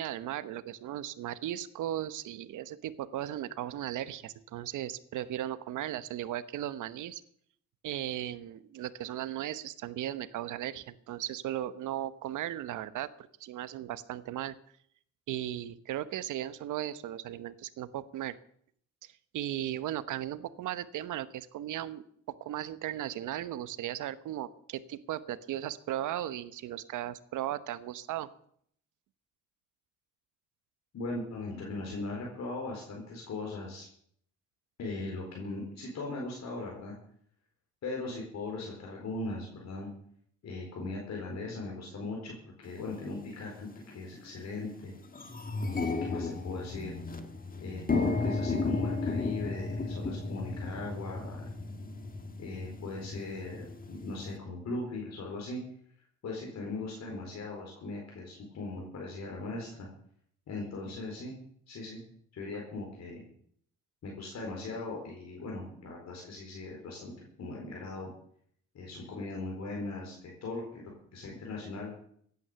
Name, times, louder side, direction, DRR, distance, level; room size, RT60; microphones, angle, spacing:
voice 1, 0.0-7.2 7.8-14.5 15.3-18.3 19.0-22.0 22.4-28.3, right 12 dB, 80° right, 14 dB, 1.0 m, -36 dB
voice 2, 30.9-33.9 34.8-37.0 37.8-39.9 40.4-42.3 42.6-43.7 43.9-44.9 45.6-46.9 47.6-51.4 52.4-55.6 56.2-59.9 60.5-61.4 61.7-62.0 62.3-63.2 64.0-67.1 67.4-68.1 68.7-71.9, left 2 dB, 60° left, -1 dB, 4.5 m, -39 dB
sound 1, 42.8-42.9 43.7-43.9 44.3-44.4 44.7-54.4, left 3 dB, 30° left, 1.8 m, -34 dB
16.0 x 9.8 x 6.9 m, 0.64 s
cardioid pair, 90°, 30 cm